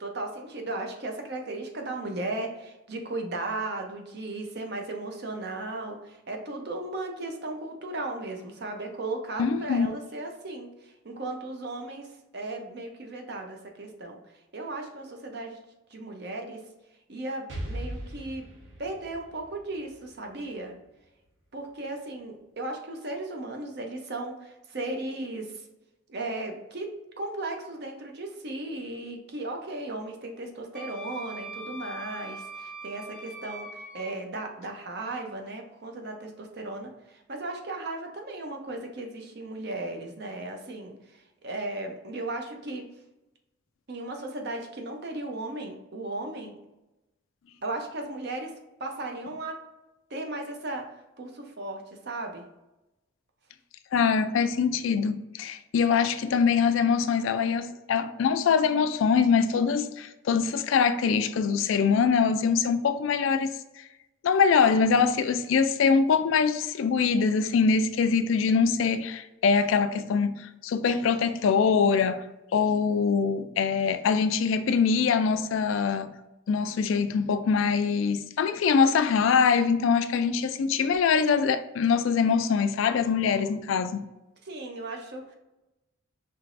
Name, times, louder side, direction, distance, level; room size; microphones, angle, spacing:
voice 1, 0.0-14.2 14.5-15.6 15.9-16.6 17.1-18.5 18.8-20.7 21.5-25.6 26.1-26.9 27.2-42.9 43.9-46.6 47.6-48.5 48.8-49.6 50.1-50.8 51.2-52.4 84.4-85.3, right 2 dB, 50° right, 0.7 m, -36 dB
voice 2, 9.4-9.9 53.9-63.8 64.2-72.2 72.5-76.1 76.5-84.0, left 5 dB, 70° left, 0.3 m, -23 dB
Explosion, 17.5-21.3, equal, 65° right, 1.2 m, -40 dB
Wind instrument woodwind instrument, 30.7-34.1, right 1 dB, ahead, 0.5 m, -41 dB
4.5 x 3.0 x 2.5 m
head